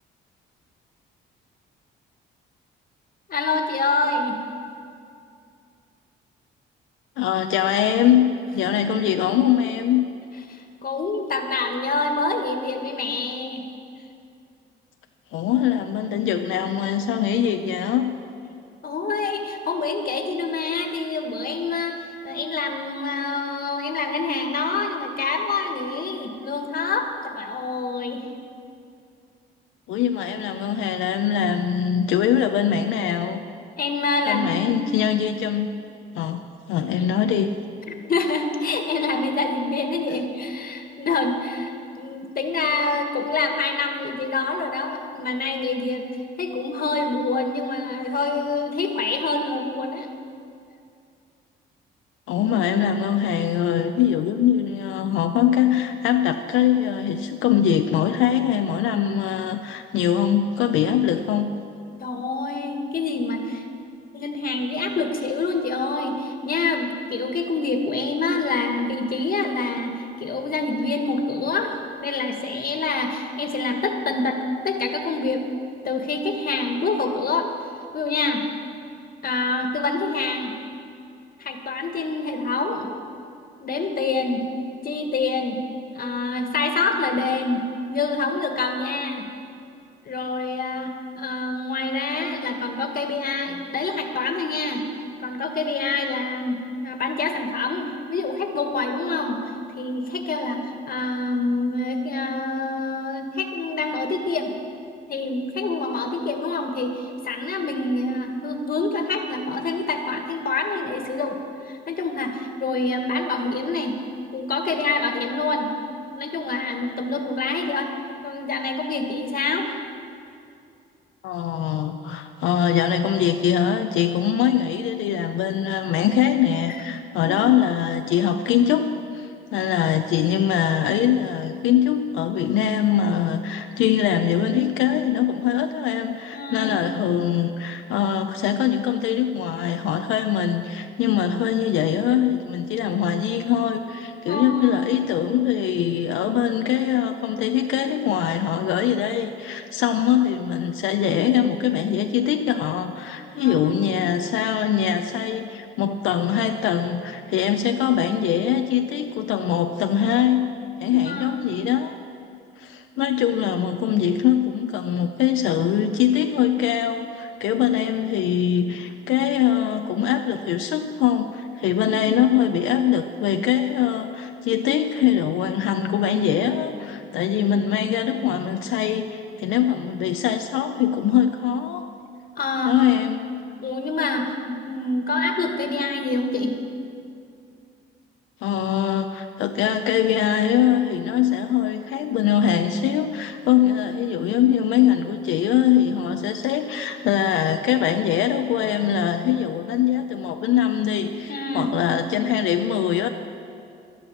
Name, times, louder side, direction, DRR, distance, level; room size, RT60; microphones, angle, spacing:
voice 1, 3.3-4.4 8.6-8.7 10.5-13.6 18.8-28.2 33.8-34.9 36.9-37.0 37.9-46.0 46.4-50.1 52.3-52.4 62.0-63.6 64.1-71.7 72.0-74.4 74.6-75.4 75.8-77.5 77.9-78.4 79.2-80.5 81.4-82.9 83.6-84.4 84.8-85.6 85.9-87.6 87.9-89.3 90.0-94.9 95.2-99.4 99.7-104.5 105.1-111.4 111.7-114.0 114.3-115.7 116.1-117.9 118.2-119.7 126.7-127.4 136.3-136.7 144.3-144.8 153.3-153.7 160.9-161.4 171.9-172.0 182.4-182.7 183.6-186.6 201.3-201.7, left 3 dB, 45° left, 5 dB, 1.7 m, -26 dB
voice 2, 7.2-10.0 15.3-18.2 29.9-33.4 34.3-35.7 36.1-36.4 36.7-37.5 52.3-61.5 121.2-162.0 162.6-181.9 182.6-183.2 188.4-203.1, left 10 dB, 90° left, 6 dB, 0.6 m, -22 dB
12.0 x 11.0 x 7.2 m, 2.5 s
cardioid pair, 90°, 20 cm